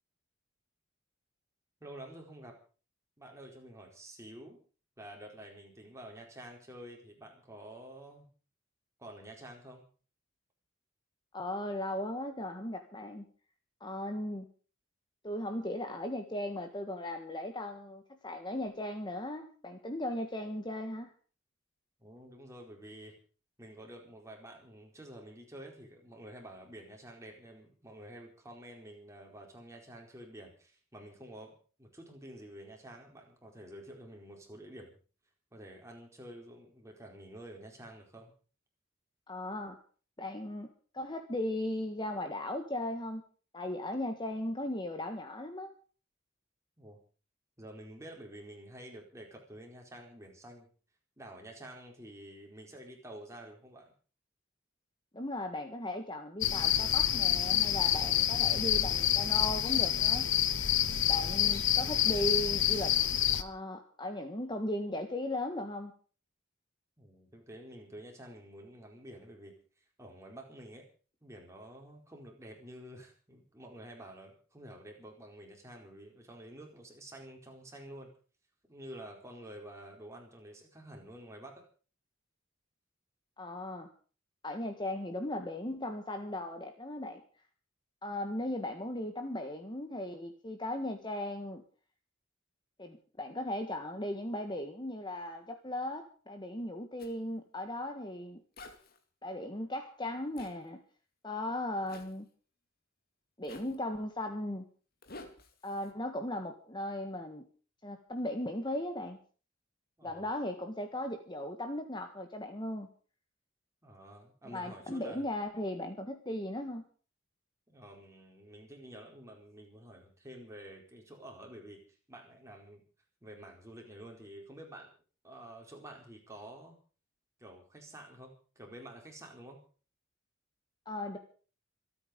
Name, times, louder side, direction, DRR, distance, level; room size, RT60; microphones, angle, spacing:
voice 1, 1.8-2.6 3.2-4.6 5.0-8.3 9.0-9.8 22.0-23.1 23.6-31.5 31.8-35.0 35.5-38.3 46.8-47.0 47.6-50.7 51.2-53.9 67.0-70.8 71.2-78.1 78.7-81.6 110.0-110.3 113.8-115.2 117.7-122.8 123.2-124.9 125.2-126.8 127.4-129.6, right 1 dB, 15° right, 1 dB, 4.5 m, -49 dB
voice 2, 11.3-13.2 13.8-14.4 15.2-21.1 39.3-39.8 40.2-40.7 40.9-43.2 43.5-45.7 55.1-60.3 61.1-63.0 63.4-65.9 83.4-83.9 84.4-87.2 88.0-91.6 92.8-98.4 99.2-100.8 101.2-102.2 103.4-104.6 105.6-107.5 107.8-109.2 110.0-112.9 114.5-116.8 130.8-131.2, left 1 dB, 25° left, 6 dB, 1.6 m, -37 dB
sound 1, 56.4-63.4, left 11 dB, 65° left, 1.1 m, -28 dB
Zipper (clothing), 97.0-97.2 98.6-99.0 100.4-100.6 101.9-102.2 103.4-103.8 105.0-105.9, left 2 dB, 50° left, 2.3 m, -50 dB
27.0 x 9.1 x 5.2 m, 0.40 s
head